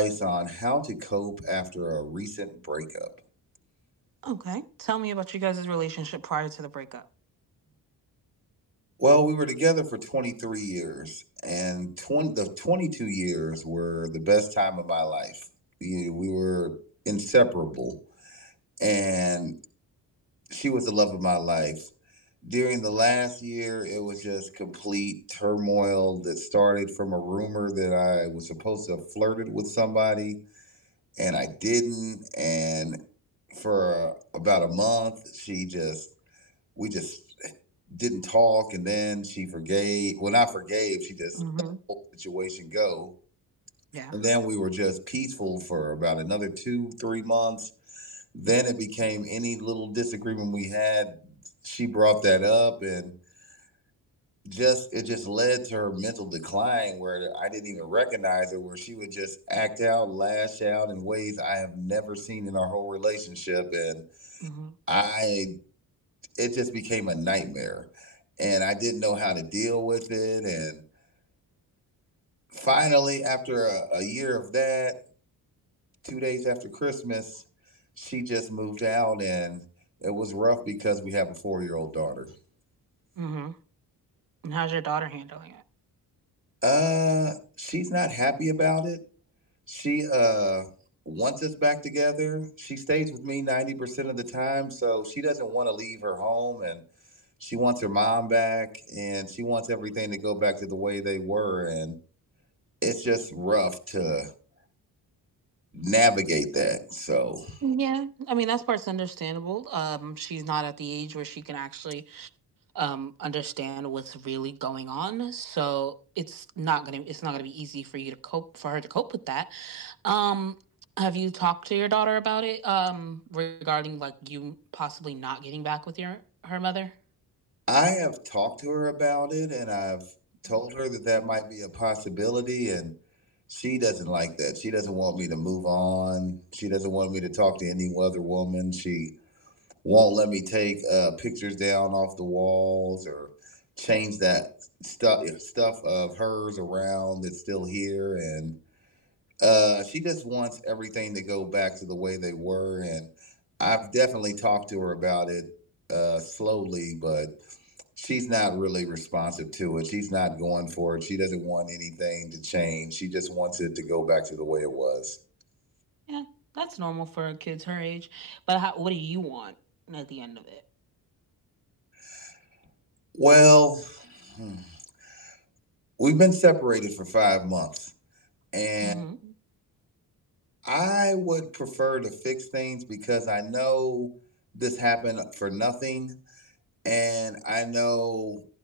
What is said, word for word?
advice on how to cope after a recent breakup. Okay. Tell me about you guys' relationship prior to the breakup. Well, we were together for twenty-three years, and twenty, the twenty-two years were the best time of my life. We, we were inseparable, and she was the love of my life. During the last year, it was just complete turmoil that started from a rumor that I was supposed to have flirted with somebody, and I didn't. And for about a month, she just, we just didn't talk, and then she forgave. Well, not forgave, she just let hmm the whole situation go. Yeah. And then we were just peaceful for about another two, three months. Then it became any little disagreement we had, she brought that up, and just it just led to her mental decline where I didn't even recognize her, where she would just act out, lash out in ways I have never seen in our whole relationship. And hmm I it just became a nightmare, and I didn't know how to deal with it. And finally, after a, a year of that, two days after Christmas, she just moved out, and it was rough because we have a four-year-old daughter. hmm And how's your daughter handling it? Uh, she's not happy about it. She uh wants us back together. She stays with me ninety percent of the time, so she doesn't want to leave her home, and she wants her mom back, and she wants everything to go back to the way they were. And it's just rough to navigate that. So, Yeah, I mean that's part's understandable. Um, she's not at the age where she can actually um understand what's really going on, so it's not gonna it's not gonna be easy for you to cope for her to cope with that. Um, have you talked to your daughter about it? Um, regarding like you possibly not getting back with your her mother? I have talked to her about it, and I've told her that that might be a possibility, and she doesn't like that. She doesn't want me to move on. She doesn't want me to talk to any other woman. She won't let me take uh, pictures down off the walls or change that stuff stuff of hers around that's still here. And uh, she just wants everything to go back to the way they were. And I've definitely talked to her about it uh, slowly, but she's not really responsive to it. She's not going for it. She doesn't want anything to change. She just wants it to go back to the way it was. Yeah, that's normal for kids her age. But how, what do you want at the end of it? Well, hmm, we've been separated for five months, and hmm I would prefer to fix things because I know this happened for nothing, and I know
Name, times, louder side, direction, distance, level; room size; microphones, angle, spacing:
voice 1, 0.0-3.1 9.0-15.3 15.8-16.7 17.1-17.9 18.3-18.5 18.8-19.5 20.5-21.9 22.4-30.4 31.2-33.0 33.5-36.0 36.8-37.5 37.9-41.4 42.2-43.1 44.1-47.7 48.0-51.3 51.6-53.1 54.4-64.0 64.9-65.5 66.4-68.1 68.4-70.8 72.5-74.9 76.0-77.4 78.0-79.6 80.0-82.3 86.6-89.0 89.7-90.7 91.1-96.8 97.4-101.9 102.8-104.3 105.7-107.6 127.7-130.0 130.4-132.9 133.5-139.1 139.8-143.3 143.8-144.5 144.8-148.5 149.4-153.1 153.6-155.4 155.9-157.3 158.0-165.2 172.0-172.3 173.1-174.8 175.1-175.3 176.0-177.9 178.5-178.9 180.6-184.1 184.5-186.1 186.8-188.4, right 1 dB, 35° right, 2.3 m, -26 dB
voice 2, 4.2-7.0 41.3-41.8 43.9-44.1 64.4-64.7 83.2-83.6 84.4-85.6 107.6-112.3 112.7-120.5 121.0-126.9 131.2-131.3 166.1-166.3 166.5-169.5 169.9-170.6 178.8-179.3, right 8 dB, 60° right, 0.9 m, -30 dB
15.0 x 11.5 x 2.2 m
cardioid pair, 95°, 38 cm